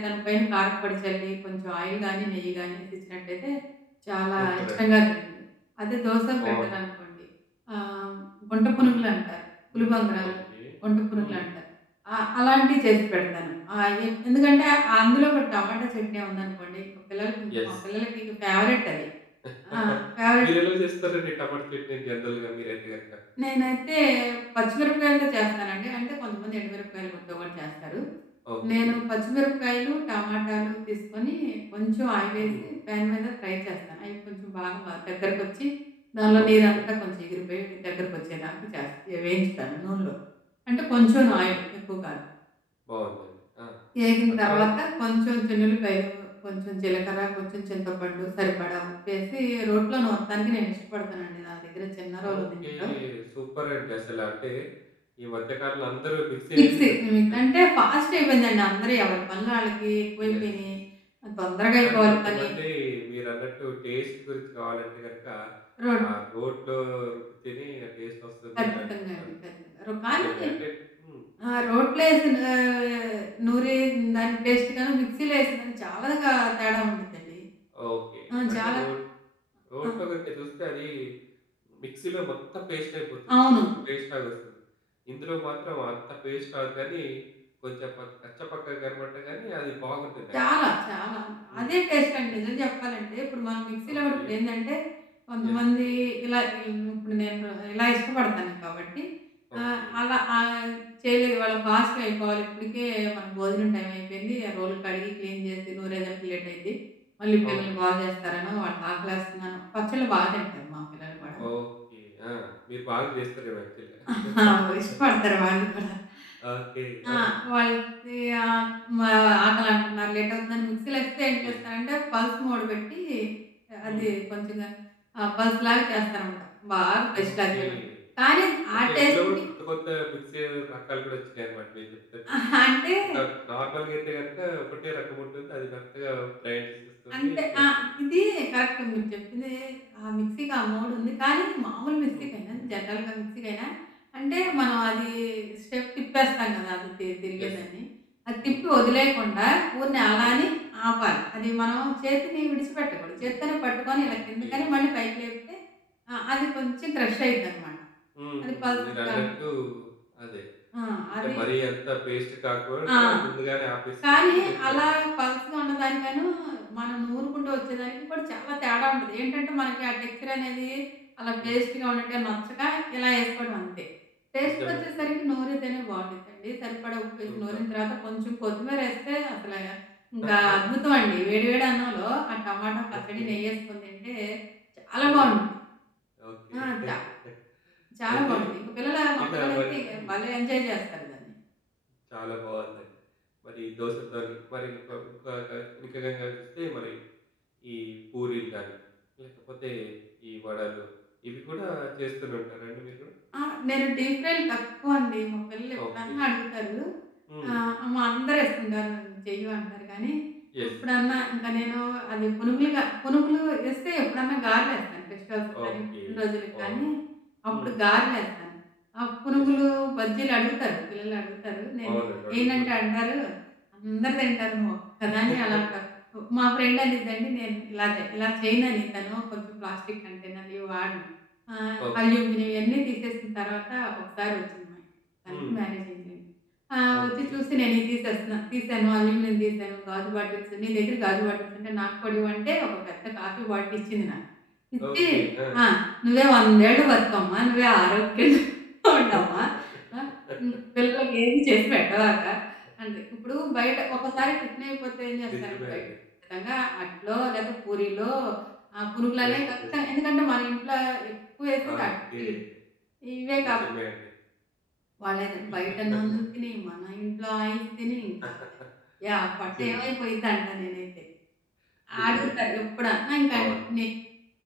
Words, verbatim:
దాని పైన కారప్పొడి చల్లి, కొంచెం ఆయిల్ గాని, నెయ్యి గాని ఏసిచ్చినట్టయితే చాలా ఇష్టంగా ఉంటదండి. తింటుంది. అదే దోస ఓహ్! పెట్టాననుకోండి ఆహ్, గుంట పునుగులంటారు. పులిబంగరాలు, ఓకే. గుంట హ్మ్. పునుగులంటారు. ఆహ్, అలాంటివి చేసి పెడతాను. ఆహ్, ఎ ఎందుకంటే అందులో ఒక టమాటా చట్నీ ఉందనుకోండి, ఇంక పిల్లలకి మా యెస్. పిల్లలకి ఇక ఫేవరెట్ అది. ఆ! ఫేవరెట్. మీరెలా చేస్తారండి టమాటా చట్నీని జనరల్‌గా మీరైతే గనక? నేనైతే పచ్చిమిరపకాయలతో చేస్తానండి. అంటే కొంతమంది ఎండుమిరపకాయలతో కూడా చేస్తారు. నేను ఓకే. పచ్చిమిరపకాయలు, టమాటాలు తీసుకొని కొంచెం ఆయిలేసి హ్మ్. పాన్ మీద ఫ్రై చేస్తాను. అవి కొంచెం బాగా మ దగ్గరకొచ్చి దానిలో ఓకే. నీరంతా కొంచెం ఎగిరిపోయి దగ్గరకొచ్చేదాకా చేస్తా వేయించుతాను నూనెలో. అంటే కొంచెం ఆయిల్ ఓకే. ఎక్కువ కాదు. బావుందండి. ఆ! ఏగిన ఆ తర్వాత? తర్వాత కొంచెం చెన్నుల్లిపాయలు, కొంచెం జీలకర్ర, కొంచెం చింతపండు సరిపడా ఉప్పేసి రోట్లో నూరతానికి నేను ఇష్టపడతానండి. నా దగ్గర చిన్న రోలుంది ఓకే. ఇంట్లో. సూపరండి అసల. అంటే ఈ మధ్య కాలంలో అందరూ మిక్సీ అనేది మిక్సీ. హ్మ్. నచ్చేసాయి. అంటే ఫాస్ట్ అయిపోయిందండి. అందరూ ఎవరి పనులు ఆళ్ళకి యెస్. ఎక్కువైపోయినియి. తొందరగా కానీ అయిపోవాలి పని. కొంతమంది మీరన్నట్టు టేస్ట్ గురించి కావాలంటే గనక రోడ్ ఆ రోట్లో రుబ్బితేనే టేస్ట్ వస్తుంది అని ఖచ్చితంగా అండి. అంటుంటారు. ఖచ్చితంగా. రొ కానీ నిజమే. అంటే హ్మ్. ఆ! రోట్లో ఏసిన ఆహ్, నూరిన దాని టేస్ట్ గాను, మిక్సీలో ఏసిన దానికి చాలాగా తేడా ఉండిద్దండి. ఓకే. ఆ! అంటే చాలా. రోట్ ఆ! రోట్లో గనుక చూస్తే అది మిక్సీలో మొత్తం పేస్ట్ అయిపోతుంది. అవును. మొత్తం పేస్ట్ లాగొస్తుంది. ఇందులో మాత్రం అంత పేస్ట్ రాదు కానీ కొంచెం ప కచ్చపక్కగా కనపడ్డా గానీ అది బాగుంటుంది చాలా. యాక్చువల్‌గా. చాలా. హ్మ్. అదే టేస్ట్ అండి నిజం చెప్పాలంటే. ఇప్పుడు మనం మిక్సీలో కూడా ఓకే. ఇప్పుడేందంటే యెస్. కొంతమంది ఇలా హ్మ్, ఇప్పుడు నేను ఇలా ఇష్టపడతాను కాబట్టి ఆహ్, ఓకే. అలా ఆహ్, చేయలేదు ఇవాళ ఫాస్ట్‌గా అయిపోవాలి. ఇప్పటికే మనకు భోజనం టైం అయిపోయింది. ఆ రోలు కడిగి క్లీన్ చేసి నూరేదానికి లేట్ అయిద్ది. మళ్ళీ పిల్లలు ఓకే. గోల చేస్తారనో, వాళ్ళకి ఆకలేస్తుందనో పచ్చళ్ళు బా తింటారు మా పిల్లలు కూడా. ఓకే. ఆ! మీరు బాగా చేస్తారేమో యాక్చువల్‌గా. ఇష్టపడతారు వాళ్ళు కూడా. ఓకే. ఆ! ఆ! వాళ్ళకి ఆహ్, మా ఆకలంటున్నారు, లేటవుతుందని మిక్సీలో ఏస్తే ఏం హ్మ్. చేస్తానంటే పల్స్ మోడ్ పెట్టి అది హ్మ్. కొంచెంగా ఆహ్, పల్స్‌లాగా చేస్తాననమాట. బాగా పేస్ట్‌లాగా ఓకే. చేయకుండా. కానీ ఆ అంటే ఇందులో గూడా టేస్ట్‌కి కొత్త కొత్త మిక్సీ రకాలు గూడా వచ్చినాయన్నమాట మీరు చెప్తుంటే. అంటే ఒక నార్మల్‌గా అయితే గనుక ఒకటే రకం ఉంటుంది. అది మెత్తగా గ్రైండ్ చేసేస్తుంది, అంటే ఆ! ఇచ్చేస్తుంది. ఇది కరెక్ట్ మీరు చెప్పింది. ఆ మిక్సీకి ఆ మోడుంది. కానీ మామూలు హ్మ్. మిక్సీకైనా జనరల్‌గా మిక్సీకైనా అంటే మనం అది స్టెప్ తిప్పేస్తాం గదా! అది తి యెస్. తిరిగేదాన్ని. అది హ్మ్. తిప్పి వదిలేయకుండా ఊరినే అలా హ్మ్. అని ఆపాలి. అది మనం చేతిని విడిచిపెట్టకూడదు. చేత్తోనే పట్టుకొని ఇలా ఓకే. కిందకని మళ్ళీ పైకి లేపితే ఆహ్, అది కొంచెం క్రష్ అయిద్దనమాట. అది హుహు. పల్సగా మీరన్నట్టు అదే. ఆ! అంటే అది మరీ అంత పేస్ట్ ఆ! కాకుండా ముందుగానే ఆపేసేసి కానీ అలా ఉంచాలి. పల్స్‌గా ఉన్నదానికను, మనం నూరుకుంటూ వచ్చేదానికి కూడా చాలా తేడా ఉంటది. ఏంటంటే, మనకి ఆ టెక్స్చర్ అనేది అలా హ్మ్. పేస్ట్‌గా ఉన్నట్టే నచ్చక ఇలా ఏసుకోవడం అంతే. నిజమే అండి. టేస్ట్‌కొచ్చేసరికి నూరితేనే బావుండిద్దండి. సరిపడా ఉప్పేసి సూపర్. నూరిన తర్వాత కొంచెం కొత్తిమీరేస్తే అసల ఇంకా అద్భుతం అండి. వేడి వేడి అన్నంలో ఆ టమాటా పచ్చడి, ఓకే. నెయ్యేసుకొని తింటే చాలా హ్మ్. బావుండిద్ది. ఓకే. ఆ! చా చాలా అయితే బావుండిద్ది. ఇంక పిల్లల మా ఇలా పిల్లలైతే మరి ఇగ హ్మ్. భలే ఎంజాయ్ చేస్తారు దాన్ని. చాలా బావుందండి. మరి దోసలతోని మరి ఇంక ఇంకా క ఇంకా గనుక చూస్తే మరి ఈ పూరీలు గాని, లేకపోతే ఈ వడలు ఇవి కూడా చేస్తూనే ఉంటారా అండి మీరు గూడా? ఆ! నేను డీప్ ఫ్రైలు తక్కువండి. మా పిల్లలు ఓకే. ఎప్పుడన్నా అడుగుతారు. హ్మ్. ఆహ్, అమ్మ అందరూ ఏసుకుంటారు నువ్వు చెయ్యు అంటారు కానీ, యెస్. ఎప్పుడన్నా ఇంకా నేను అది పునుగులుగా పునుగులు ఏస్తే ఎప్పుడన్నా గారెలేస్తాను. ఫెస్టివల్స్‌కి కానీ, ఓకే. పుట్టినరోజులకి కానీ, బావుంది. అప్పుడు హ్మ్. గారెలేస్తాను. ఆ యెస్. పునుగులు, బజ్జీలు అడుగుతారు. పిల్లలు అడుగుతారు. నేను అవునండి. ఎయనంటే అడుగుతుంటారు. అంటారు, "అందరూ తింటారు నువ్వు ఒక్కదానివే అలా అంటావు." మా ఫ్రెండ్ అనిద్దండి నేను ఇలా చే ఇలా చేయనని తను కొంచెం ప్లాస్టిక్ కంటైనర్‌లు ఇవి వాడను. ఆ! ఓకే. అల్యూమినియం ఇయన్నీ తీసేసిన తర్వాత ఒకసారి వచ్చింది మా ఇంటికి. తనకి హ్మ్. మ్యారేజ్ అయిందిలెండి. ఆహ్, వచ్చి ఓకే. చూసి నేనియి తీసేస్తున్నా. తీసాను, అల్యూమినియం తీసాను, గాజు బాటిల్స్ నీ దగ్గర గాజు బాటిల్స్ ఉంటే నాకు కూడా ఇవ్వంటే ఒక పెద్ద కాఫీ బాటిల్ ఇచ్చింది నాకు. ఇచ్చి ఓకే. ఆ! ఆ! "నువ్వే వందేళ్ళు బతుకమ్మా, నువ్వే ఆరోగ్యంగా ఉండమ్మా. ఆ! హ్మ్. పిల్లలకి ఏది చేసి పెట్టమాక" అంటది. ఇప్పుడు బయట ఒకసారి టిఫిన్ అయిపోతే ఏం చేస్తారంటే నిజమే బయట అండి. ఖచ్చితంగా అట్లో లేకపోతే పూరీలో ఆహ్, పునుగులనేవి యెస్. యెస్. ఖచ్చితంగా ఎందుకంటే మన ఇంట్లో ఎక్కువేసేది ఓకే. అట్లు, ఇవే కాబట్టి నిజమే అండి. వాళ్ళేదైనా బయట నూనెలు తిని, మన ఇంట్లో ఆయిల్స్ తిని ఇంకా యాహ్! పొట్ట నిజమే. ఏమైపోయిద్దంట నేనైతే. నిజమే. అడుగుతారు ఎప్పుడన్నా ఇంక బావుంది. నే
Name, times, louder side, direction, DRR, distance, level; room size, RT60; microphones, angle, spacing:
voice 1, 0.0-3.6 4.1-5.4 5.8-6.9 7.2-7.3 7.7-9.4 9.7-10.4 10.8-11.5 12.0-17.5 17.8-19.0 19.7-20.5 23.4-28.1 28.6-35.7 36.1-40.1 40.7-41.6 41.9-42.2 43.9-52.9 56.5-60.8 61.2-62.5 65.8-66.0 68.6-70.5 71.4-77.4 78.3-78.8 79.8-80.0 83.3-83.7 90.3-94.8 95.3-99.1 99.5-100.8 101.0-106.8 107.2-111.4 114.1-116.4 117.0-123.3 123.7-124.7 125.1-126.4 126.6-127.7 128.2-129.1 132.3-133.2 137.1-143.7 144.1-147.9 148.3-155.6 156.1-157.7 158.4-158.8 159.0-159.2 160.7-161.5 162.9-163.2 164.0-170.8 171.2-173.7 174.3-179.7 180.1-184.4 184.9-185.4 186.5-187.0 188.0-188.5 188.8-191.3 203.3-206.9 207.4-210.2 210.8-215.0 215.3-215.8 216.1-217.0 217.4-218.5 218.9-222.0 222.3-223.3 223.7-224.7 225.0-225.6 226.1-229.7 230.0-231.0 231.5-234.8 235.3-236.2 236.7-244.2 244.7-245.2 245.5-245.7 246.0-248.5 248.8-250.1 250.4-255.8 256.3-258.3 258.7-259.4 259.7-261.1 261.4-261.9 262.2-262.4 263.0-263.6 265.0-268.4 269.0-270.8 271.9-273.9, equal, ahead, -7 dB, 0.9 m, -26 dB
voice 2, 4.4-4.8 6.4-6.7 10.2-10.8 11.2-11.4 17.5-17.7 19.4-20.0 20.4-23.0 28.4-29.0 32.4-32.7 36.4-36.9 40.9-41.5 42.9-43.8 44.4-44.6 52.2-54.7 55.2-56.8 57.3-57.4 60.2-60.4 61.8-65.5 66.0-68.9 69.2-69.3 70.2-70.7 71.0-71.2 77.7-79.0 79.7-81.1 81.8-83.2 83.9-84.6 85.1-86.0 86.2-87.2 87.6-88.1 88.4-90.4 91.5-91.7 93.9-94.3 95.4-95.5 99.5-100.0 107.4-107.8 111.3-114.0 116.1-117.3 121.4-121.5 123.8-124.1 127.1-128.1 128.9-131.8 132.1-132.2 133.1-136.8 137.0-137.6 142.1-142.3 144.4-144.5 147.4-147.5 148.4-148.6 150.2-150.3 154.0-154.1 154.4-154.7 158.1-159.9 160.2-160.5 161.2-164.0 164.3-165.0 171.4-171.5 174.4-175.1 177.3-177.6 180.2-180.5 182.9-183.4 185.0-185.3 186.2-186.9 187.7-187.8 188.1-188.5 189.2-190.1 192.1-192.9 193.4-197.0 197.6-198.7 199.2-199.3 199.6-199.9 200.2-200.9 201.2-203.1 205.7-206.2 207.3-207.6 210.5-210.7 215.5-216.2 216.5-216.9 217.5-217.7 219.3-219.4 221.8-222.7 225.3-225.6 231.8-232.2 235.3-235.6 236.9-237.4 244.8-245.6 250.3-250.4 255.3-255.8 259.2-259.7 261.6-262.4 263.4-264.1 268.2-268.3 269.6-269.8 271.9-272.3 273.3-273.6, left 1 dB, 25° left, -3 dB, 0.6 m, -34 dB
5.1 x 2.6 x 2.2 m, 0.73 s
head